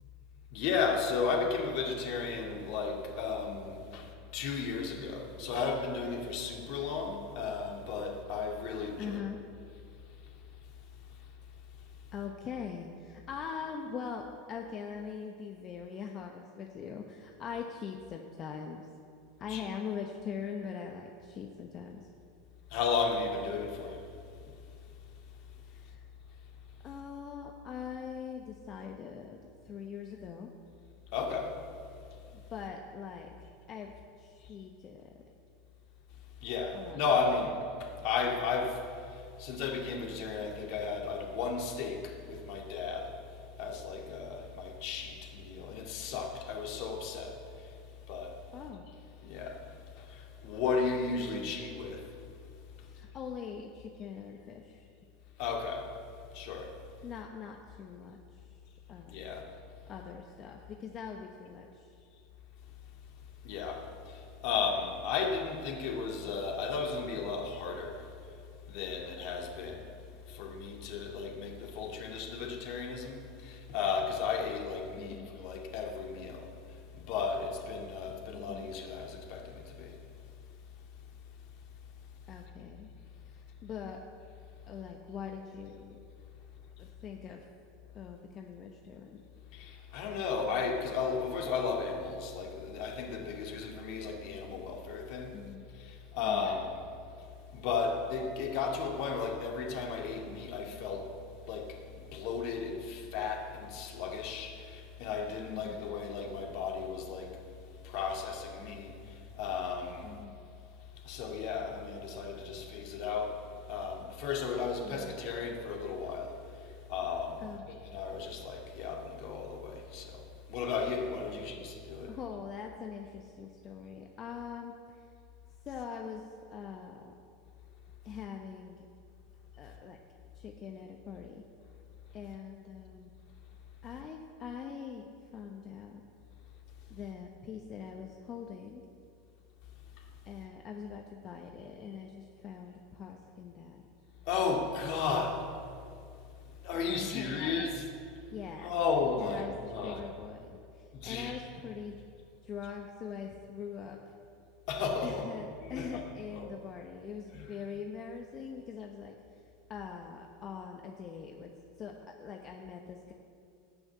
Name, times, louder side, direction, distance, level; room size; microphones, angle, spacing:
voice 1, 0.5-9.2 19.5-19.6 22.7-24.0 31.1-31.6 36.4-43.2 43.6-47.7 48.1-48.4 49.2-49.6 50.0-52.1 55.4-55.9 56.3-56.7 59.1-59.5 63.4-68.0 68.7-69.9 70.3-76.5 76.9-80.0 89.5-95.4 95.7-96.7 97.5-101.1 101.5-107.4 107.8-110.1 111.0-116.4 116.9-120.2 120.5-122.1 140.0-140.1 144.3-145.5 146.6-147.9 148.6-150.0 150.9-151.4 154.7-155.2 155.6-156.0 156.3-156.5 157.3-157.5, left 5 dB, 60° left, 2.2 m, -34 dB
voice 2, 9.0-9.4 12.1-18.9 19.4-22.1 25.7-26.1 26.8-29.4 29.6-30.5 32.3-33.3 33.7-33.9 34.2-35.2 36.7-37.0 48.5-48.8 51.3-51.5 52.8-54.9 57.0-58.6 58.9-59.2 59.9-61.9 75.0-75.3 78.3-78.7 82.3-82.9 83.3-84.0 84.7-86.0 86.8-87.4 87.9-89.2 95.3-95.7 96.2-96.6 105.5-105.8 110.0-110.4 114.8-115.2 117.4-117.6 121.3-121.7 122.1-125.1 125.6-127.1 128.0-128.9 129.6-130.0 130.3-131.4 132.1-133.1 133.8-136.0 136.9-138.8 140.3-143.9 146.9-147.6 148.3-148.7 149.2-152.0 152.4-154.1 155.0-159.2 159.7-161.5 161.8-163.1, left 7 dB, 40° left, 1.1 m, -43 dB
18.0 x 6.3 x 7.7 m
hypercardioid pair, 85°, 0 cm